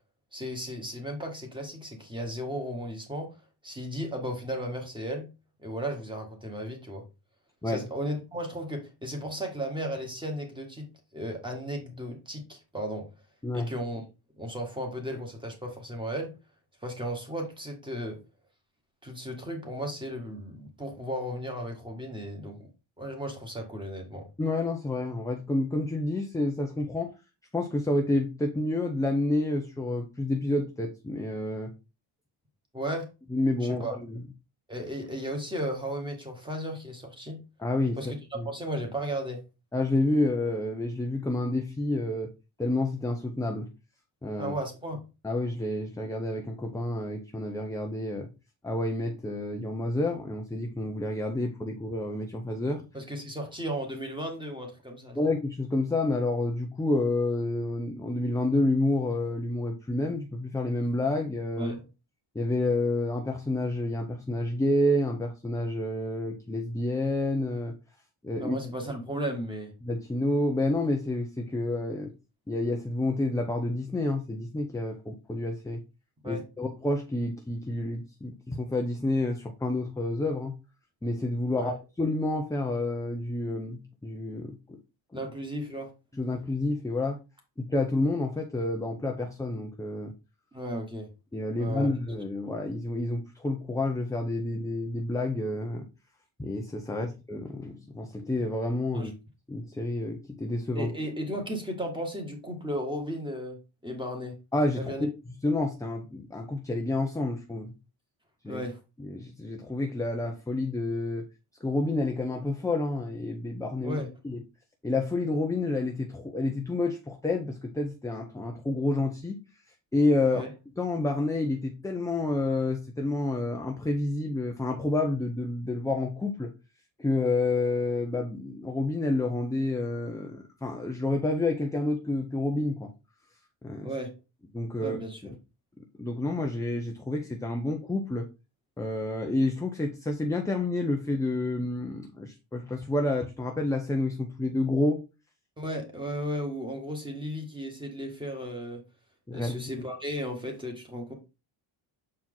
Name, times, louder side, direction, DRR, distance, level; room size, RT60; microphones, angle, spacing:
voice 1, 0.3-3.4 3.6-5.3 5.6-7.0 7.7-13.1 13.5-14.0 14.4-16.3 16.8-18.2 19.0-22.7 23.0-24.3 32.7-33.1 33.8-34.0 34.7-37.4 38.0-38.2 38.4-39.4 44.4-45.0 52.9-55.2 61.6-61.8 68.4-69.7 76.2-76.4 81.5-81.7 85.1-85.9 90.5-91.1 91.5-91.9 96.9-97.1 98.9-99.1 100.7-104.4 104.8-105.1 108.5-108.8 113.8-114.1 120.2-120.5 133.8-134.1 134.8-135.2 145.6-148.8 149.3-151.1, equal, 10° right, 3 dB, 1.9 m, -35 dB
voice 2, 24.4-27.1 27.5-31.7 33.3-34.2 37.6-38.0 38.3-38.5 39.7-42.3 42.6-43.7 44.2-44.5 45.2-48.3 48.6-52.8 55.2-61.7 62.3-67.7 68.2-68.6 69.8-72.1 72.5-75.8 76.2-80.5 81.0-81.7 82.0-84.8 86.2-87.2 87.6-90.1 91.3-95.8 96.4-99.1 99.5-100.9 104.5-105.1 105.4-107.7 108.4-108.6 109.0-111.2 111.6-114.0 114.2-114.4 114.8-119.4 119.9-120.4 120.8-126.5 127.0-132.9 133.6-133.9 134.5-135.3 136.0-138.3 138.8-145.0 149.3-149.7, left 2 dB, 5° left, 2 dB, 0.6 m, -29 dB
7.5 x 4.5 x 3.8 m, 0.28 s
cardioid pair, 155°, 50 cm